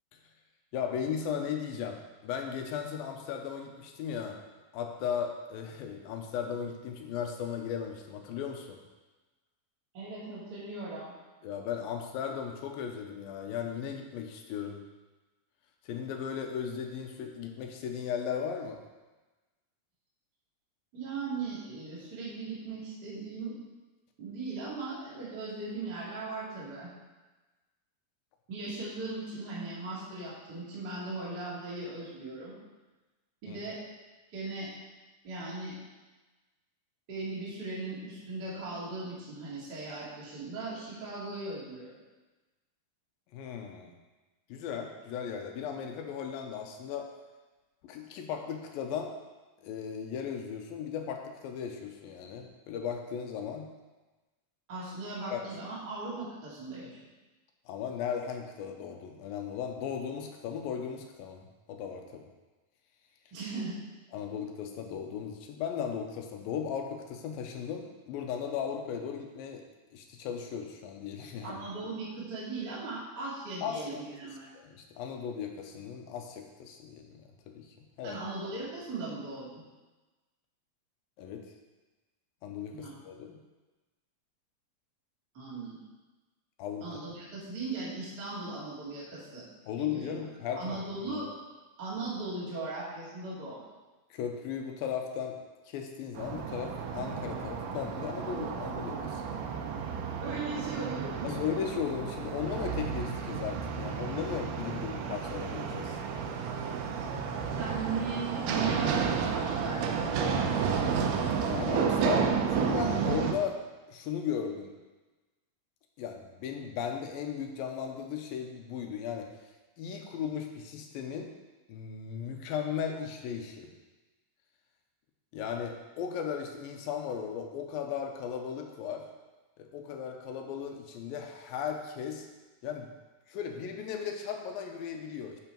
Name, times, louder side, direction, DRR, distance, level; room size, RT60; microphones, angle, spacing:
voice 1, 0.7-4.4 4.7-8.8 11.4-14.8 15.9-18.8 33.5-33.6 43.3-44.0 44.5-47.1 47.8-49.1 49.6-53.7 55.3-55.5 57.7-61.4 61.7-62.2 64.1-69.6 69.9-71.6 73.6-74.0 74.5-78.2 81.2-81.5 82.4-83.4 86.6-87.0 89.7-90.8 91.1-91.2 94.1-95.4 95.7-99.4 101.2-106.0 111.5-113.6 113.9-114.8 116.0-119.3 119.8-121.3 121.7-123.7 125.3-129.1 129.6-132.3 132.6-132.9 133.3-135.4, left 7 dB, 80° left, 3 dB, 2.3 m, -36 dB
voice 2, 9.9-11.1 20.9-23.5 24.2-26.9 28.5-32.5 33.4-33.8 34.3-34.7 35.2-35.7 37.1-41.9 54.7-57.0 63.3-63.8 71.4-74.5 78.0-79.5 82.7-82.9 85.3-85.8 86.8-89.4 89.8-90.1 90.5-91.3 91.8-93.6 100.2-101.4 107.5-110.1, right 3 dB, 30° right, -8 dB, 2.2 m, -38 dB
sound 1, 96.2-113.3, right 6 dB, 80° right, 1.9 m, -31 dB
10.5 x 4.5 x 4.4 m, 1.2 s
omnidirectional pair, 4.5 m